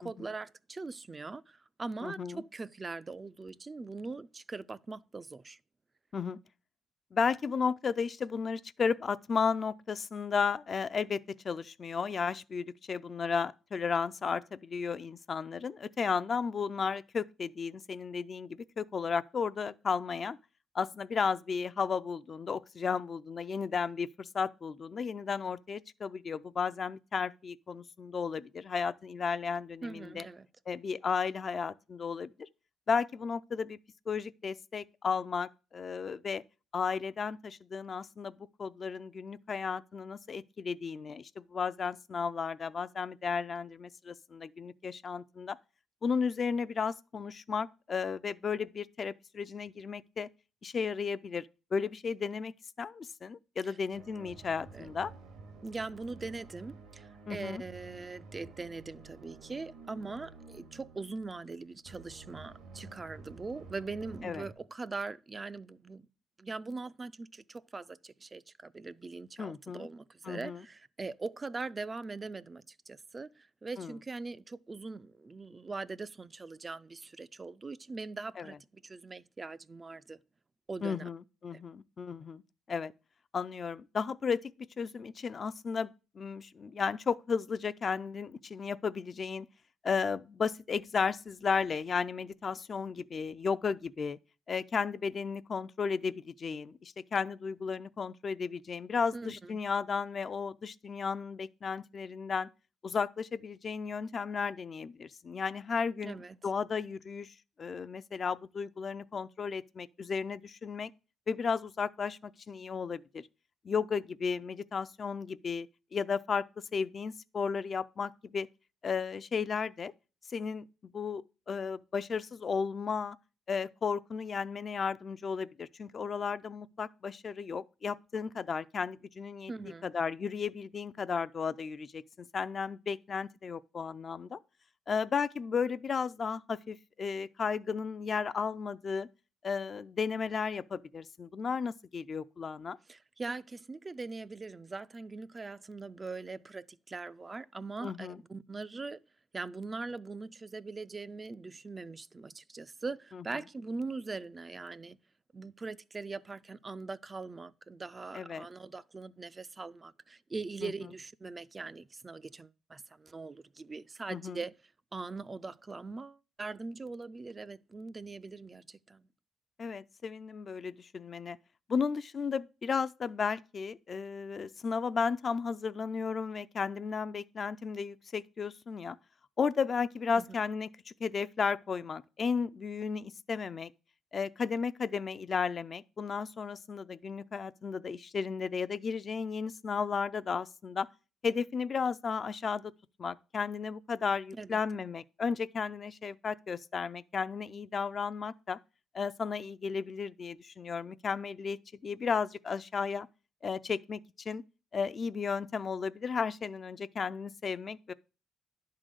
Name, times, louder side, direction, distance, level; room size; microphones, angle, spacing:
voice 1, 0.0-5.6 29.8-30.5 53.6-53.8 54.7-54.9 55.6-66.1 66.4-80.2 80.7-81.1 81.5-81.6 99.1-99.6 106.0-106.4 129.5-129.8 142.9-149.0 149.3-155.0 155.3-164.5 164.9-169.1 180.2-180.3 194.3-194.6, right 3 dB, 30° right, 0.3 m, -41 dB
voice 2, 2.0-2.4 6.1-6.4 7.1-20.4 20.7-30.3 30.7-32.5 32.9-33.8 34.1-36.4 36.7-45.6 46.0-50.3 50.6-52.5 52.8-55.1 57.3-57.6 64.2-64.4 69.4-69.9 70.2-70.6 73.8-73.9 78.4-78.5 80.8-82.4 82.7-82.9 83.3-89.5 89.8-94.2 94.5-102.5 102.8-110.9 111.3-113.3 113.6-116.5 116.7-118.5 118.8-119.9 120.3-120.6 120.9-123.2 123.5-129.5 129.8-132.0 132.3-134.4 134.9-139.1 139.4-142.8 147.8-148.2 158.1-158.5 160.6-160.7 164.1-164.4 169.6-171.4 171.7-179.0 179.4-183.7 184.1-190.9 191.2-192.7 193.0-198.6 198.9-203.1 203.4-204.4 204.7-207.9, left 5 dB, 45° left, 0.4 m, -34 dB
sound 1, 53.9-64.5, right 4 dB, 85° right, 1.6 m, -51 dB
10.5 x 3.8 x 6.3 m
cardioid pair, 90°, 0 cm